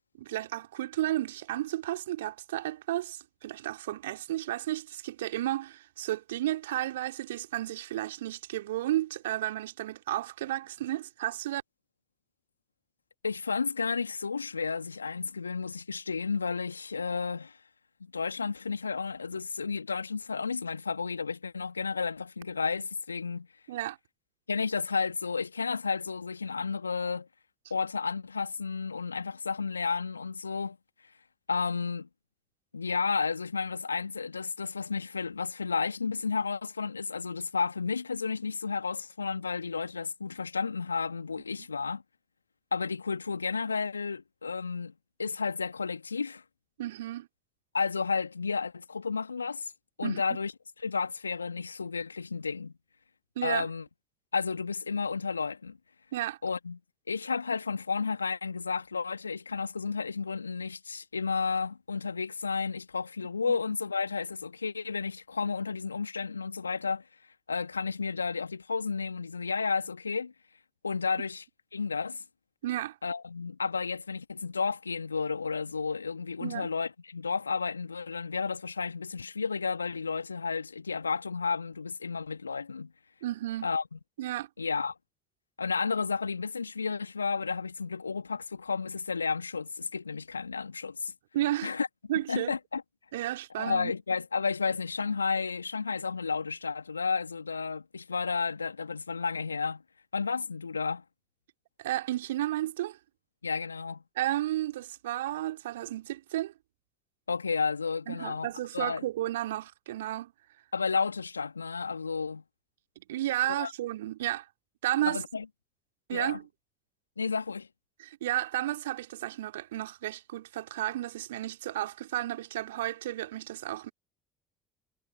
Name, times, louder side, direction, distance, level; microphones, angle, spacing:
voice 1, 0.2-11.6 23.7-24.0 46.8-47.3 50.0-50.2 53.4-53.6 56.1-56.4 63.4-63.6 72.6-73.0 76.4-76.7 83.2-83.7 84.2-84.5 91.3-91.8 92.1-92.5 93.1-93.9 101.8-103.0 104.2-106.5 108.1-110.3 113.0-114.5 114.8-115.2 116.1-116.4 118.0-123.9, right 14 dB, 70° right, 2.9 m, -32 dB
voice 2, 13.2-17.6 18.1-23.5 24.5-27.3 27.7-30.8 31.5-32.1 32.7-42.0 42.7-44.9 45.2-46.4 47.7-49.7 50.0-50.5 50.8-52.7 53.4-53.9 54.3-55.8 56.4-56.8 57.1-67.0 67.5-70.3 70.8-71.4 71.7-72.2 73.0-82.9 83.6-84.0 84.6-84.9 85.6-91.1 91.6-91.9 92.3-92.8 93.6-99.8 100.1-101.0 103.4-104.0 107.3-109.0 110.7-112.4 113.4-113.7 115.1-115.4 116.1-116.4 117.2-117.7, left 5 dB, 85° left, 2.6 m, -32 dB
figure-of-eight pair, 60°, 0 cm